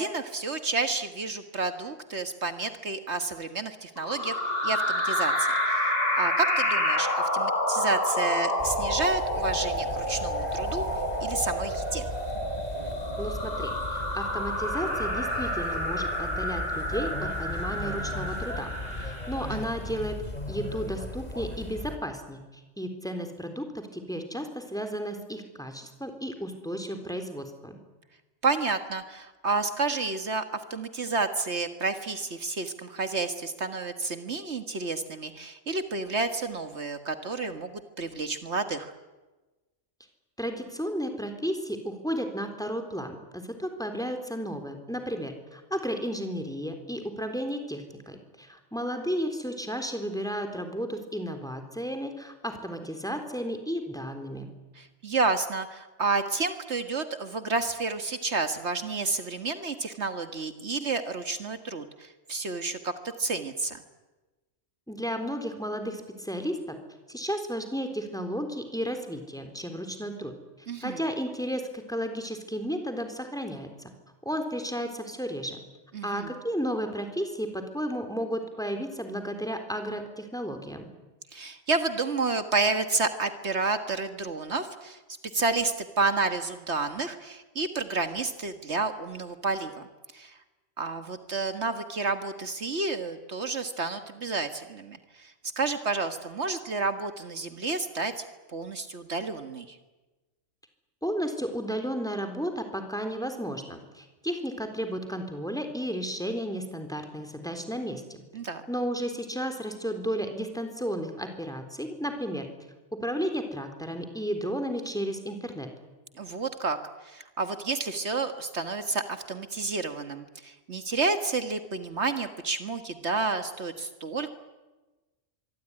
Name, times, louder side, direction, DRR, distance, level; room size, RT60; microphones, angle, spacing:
voice 1, 0.0-10.8 11.2-12.0 19.5-19.6 28.4-38.9 54.8-62.9 63.2-63.8 70.7-71.0 75.9-76.3 81.3-85.0 85.3-89.9 90.1-90.4 90.8-99.8 108.3-108.7 116.2-124.3, right 3 dB, 65° right, 8 dB, 1.8 m, -30 dB
sound 1, 4.0-19.6, equal, 50° left, 5.8 m, -29 dB
sound 2, 8.6-22.0, left 2 dB, 35° left, 2.9 m, -37 dB
voice 2, 13.2-18.7 19.0-20.2 20.5-22.4 22.8-27.7 40.4-54.5 64.9-66.8 67.1-70.3 70.8-73.7 74.3-75.6 76.0-80.9 101.0-108.2 108.7-112.5 112.9-115.7, equal, 5° left, 6 dB, 3.8 m, -33 dB
25.0 x 24.0 x 9.9 m, 1.2 s
omnidirectional pair, 1.3 m